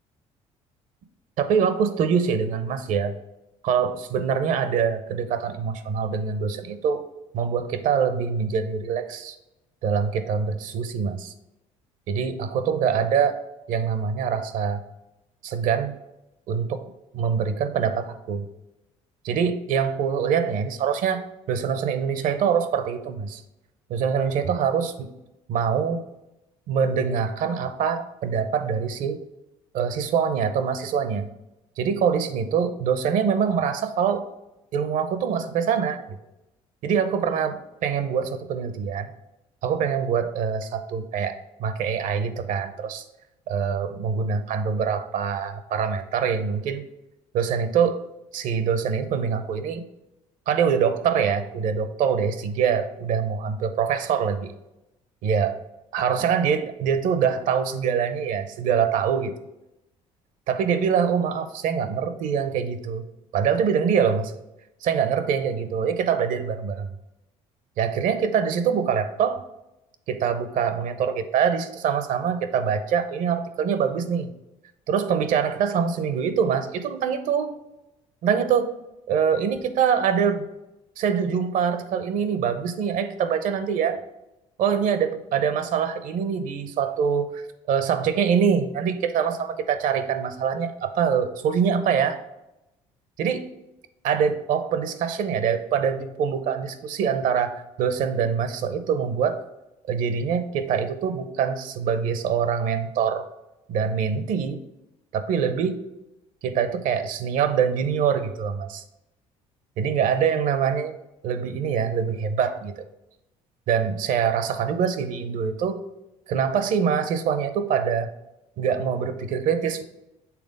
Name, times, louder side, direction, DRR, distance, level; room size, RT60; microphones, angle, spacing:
voice 1, 1.4-3.1 3.6-7.0 7.3-9.4 9.8-11.3 12.1-13.4 13.7-14.8 15.4-16.0 16.5-16.8 17.1-18.5 19.2-23.4 23.9-25.1 25.5-26.0 26.7-29.2 29.7-31.3 31.8-34.2 34.7-36.0 36.8-39.1 39.6-43.0 43.5-46.8 47.3-48.1 48.3-49.8 50.5-54.5 55.2-55.6 55.9-59.4 60.5-63.0 63.3-64.3 64.8-66.9 67.8-69.4 70.1-74.3 74.9-77.5 78.2-78.7 79.1-80.5 81.0-84.0 84.6-92.2 93.2-93.5 94.0-99.4 99.9-103.3 103.7-104.6 105.1-105.8 106.4-108.8 109.8-110.9 111.2-112.7 113.7-115.8 116.3-118.1 118.6-119.8, right 7 dB, 70° right, 11 dB, 0.7 m, -24 dB
5.9 x 3.4 x 5.3 m, 0.92 s
supercardioid pair, 75°, 14 cm